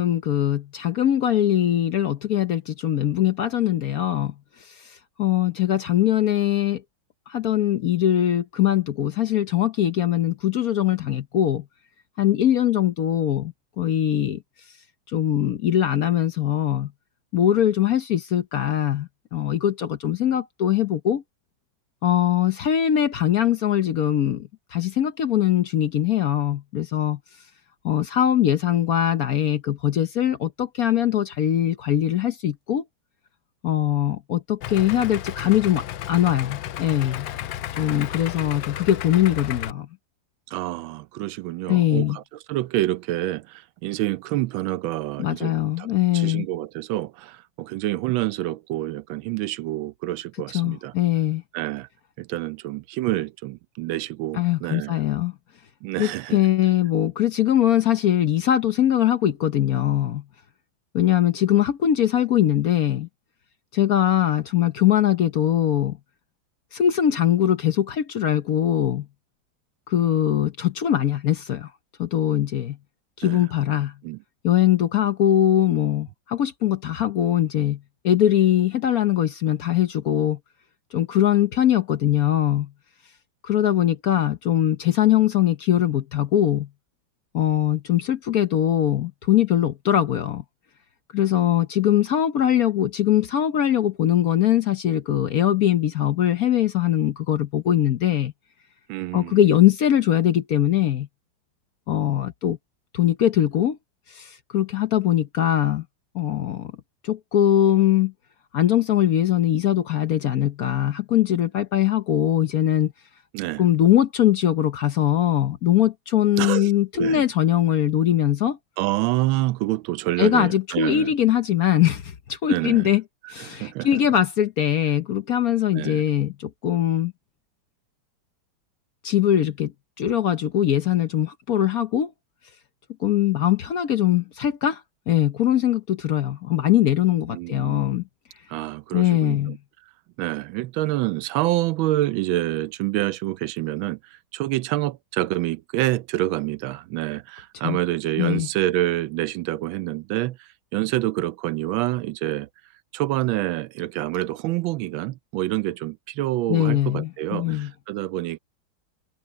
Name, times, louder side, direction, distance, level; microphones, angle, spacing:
voice 1, 0.0-4.3 5.2-6.8 7.3-11.6 12.2-14.4 15.1-16.9 17.3-21.2 22.0-27.2 27.8-32.8 33.6-37.3 37.8-39.9 41.7-42.2 45.2-46.5 50.5-51.4 54.3-55.3 56.0-60.2 60.9-63.1 63.7-66.0 66.7-69.1 69.9-71.7 72.0-72.8 73.2-73.9 74.4-80.4 80.9-82.7 83.4-86.7 87.3-90.4 91.1-98.3 99.1-101.1 101.9-102.6 102.9-103.8 104.1-105.8 106.1-106.7 107.0-108.1 108.5-112.9 113.6-118.6 120.2-123.0 123.3-127.1 129.0-129.7 130.0-132.1 133.0-134.8 135.1-138.0 138.9-139.6 147.6-147.8 148.2-148.5 156.5-157.7, left 11 dB, 60° left, 1.0 m, -21 dB
Idling, 34.6-39.7, left 12 dB, 75° left, 1.3 m, -33 dB
voice 2, 40.5-42.2 42.5-50.9 51.5-51.9 52.2-55.0 55.8-56.4 73.2-73.4 74.0-74.2 98.9-99.4 113.3-113.6 116.4-117.2 118.8-121.1 122.5-122.9 123.2-124.0 125.7-126.0 137.3-137.9 138.5-139.6 140.2-152.5 152.9-158.4, right 16 dB, 80° right, 1.4 m, -27 dB
omnidirectional pair, 2.2 m